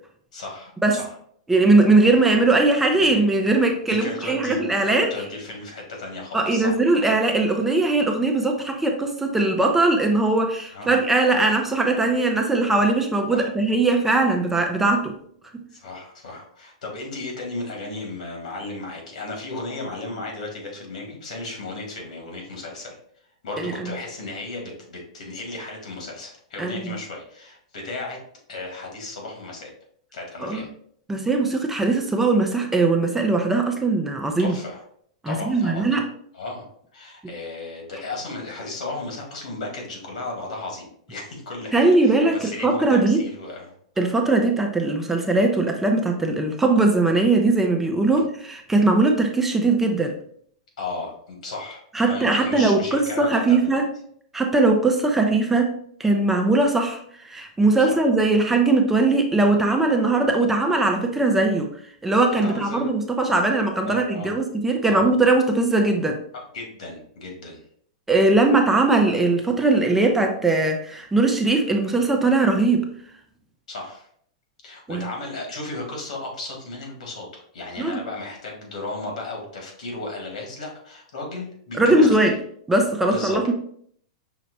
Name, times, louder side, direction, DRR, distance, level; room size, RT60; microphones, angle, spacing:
voice 1, 0.3-1.2 3.0-3.2 3.8-6.7 10.7-10.9 13.3-13.5 15.7-23.0 23.4-28.2 28.5-29.7 30.1-30.7 34.4-34.8 35.3-36.0 36.3-36.6 36.9-43.7 48.1-48.2 50.8-53.8 57.8-58.0 62.4-62.9 63.9-64.3 64.9-65.1 66.5-67.6 73.7-74.1 74.6-82.3 83.1-83.5, left 2 dB, 80° left, 1 dB, 1.9 m, -35 dB
voice 2, 1.5-5.1 6.3-15.2 15.5-15.6 23.6-23.9 26.6-26.9 30.4-30.6 31.1-34.5 35.2-36.0 41.7-43.2 44.0-50.1 51.9-53.8 54.3-55.7 56.0-61.7 62.0-66.2 68.1-72.9 74.9-75.1 77.8-78.0 81.8-82.3 82.7-83.5, right 2 dB, 5° right, 3 dB, 0.4 m, -20 dB
5.7 x 2.1 x 4.0 m, 0.63 s
hypercardioid pair, 150°, 4 cm